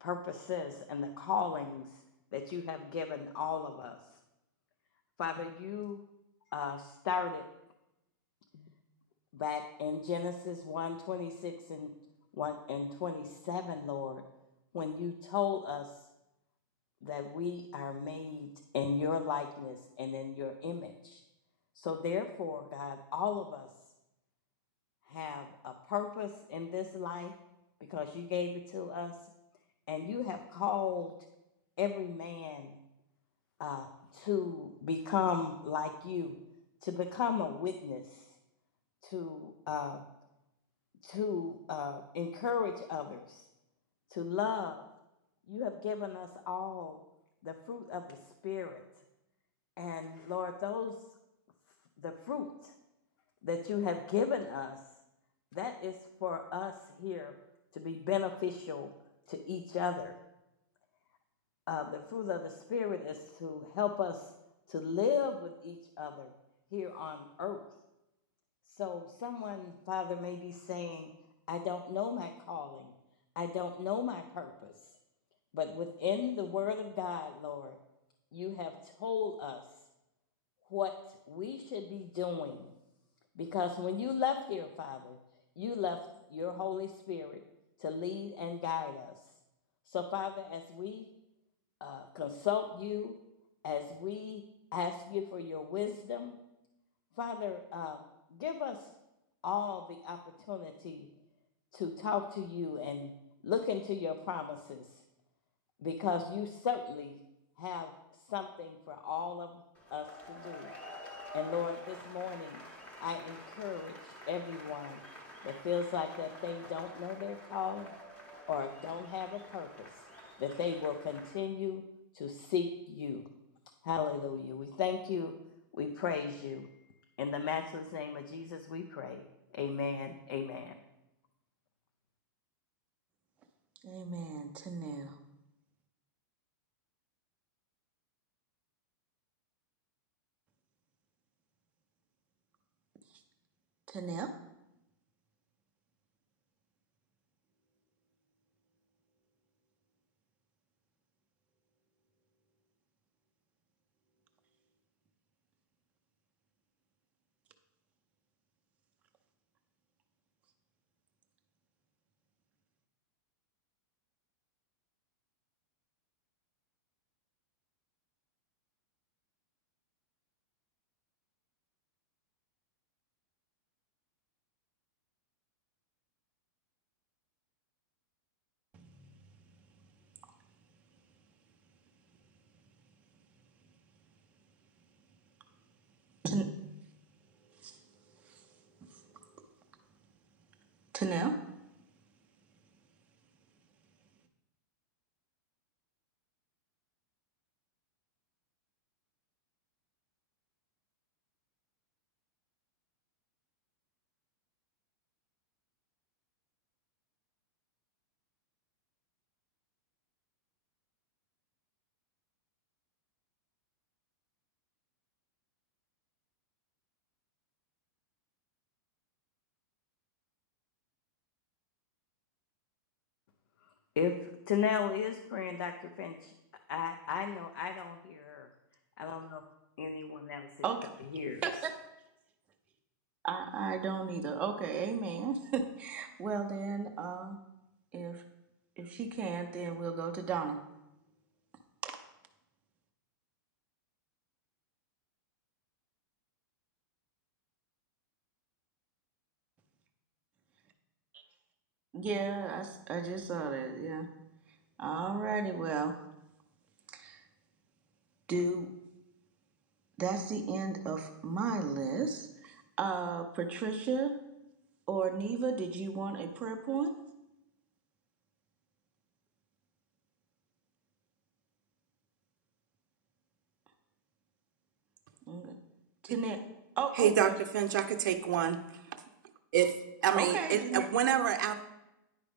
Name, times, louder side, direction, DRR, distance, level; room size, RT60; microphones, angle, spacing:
voice 1, 0.0-2.0 2.3-4.0 5.2-6.0 6.5-7.4 8.5-8.7 9.3-11.9 12.4-14.2 14.7-15.9 17.0-21.2 21.7-23.7 25.1-27.3 27.9-29.1 29.9-31.1 31.8-32.8 33.6-36.4 36.8-38.3 39.0-40.0 41.0-43.4 44.1-44.8 45.5-47.0 47.4-48.2 48.4-48.8 49.8-51.0 52.0-52.8 53.4-54.8 55.5-56.0 56.2-57.3 57.7-58.9 59.3-60.1 61.7-64.3 64.7-66.3 66.7-67.6 68.7-71.1 71.5-72.9 73.4-74.7 75.5-77.8 78.3-79.6 80.7-82.7 83.4-85.2 85.6-86.0 86.3-87.4 87.8-89.1 89.9-91.0 91.8-93.1 93.6-94.4 94.7-96.4 97.2-98.0 98.3-98.9 99.4-100.2 100.5-101.1 101.7-103.1 103.4-105.0 105.8-107.2 107.6-107.9 108.3-109.6 109.9-110.7 111.3-112.6 113.0-115.0 115.4-117.9 118.5-120.0 120.4-121.8 122.1-123.2 123.8-125.3 125.7-126.7 127.2-129.2 129.5-130.7 224.0-226.3 226.7-228.5 229.0-229.4 229.8-230.5 231.1-231.4, left 7 dB, 70° left, 7 dB, 0.6 m, -36 dB
sound 1, 109.7-121.4, equal, 10° left, 0.9 m, -50 dB
voice 2, 133.8-135.2 143.9-144.3 179.0-179.1 186.2-186.5 187.6-187.7 188.2-188.4 188.9-189.0 190.9-191.4 230.6-230.9 231.4-231.7 233.2-237.4 237.9-238.2 238.8-240.6 241.8-241.9 251.9-254.1 254.8-256.0 256.9-257.2 258.3-258.7 260.0-264.2 264.9-267.0 275.3-275.5 276.0-276.4 276.8-277.4 280.1-280.9, right 5 dB, 10° right, 4 dB, 0.4 m, -34 dB
voice 3, 277.0-278.6 279.5-279.7 280.0-281.5, right 9 dB, 60° right, 7 dB, 0.5 m, -28 dB
9.7 x 5.0 x 3.4 m, 0.89 s
supercardioid pair, 175°, 11 cm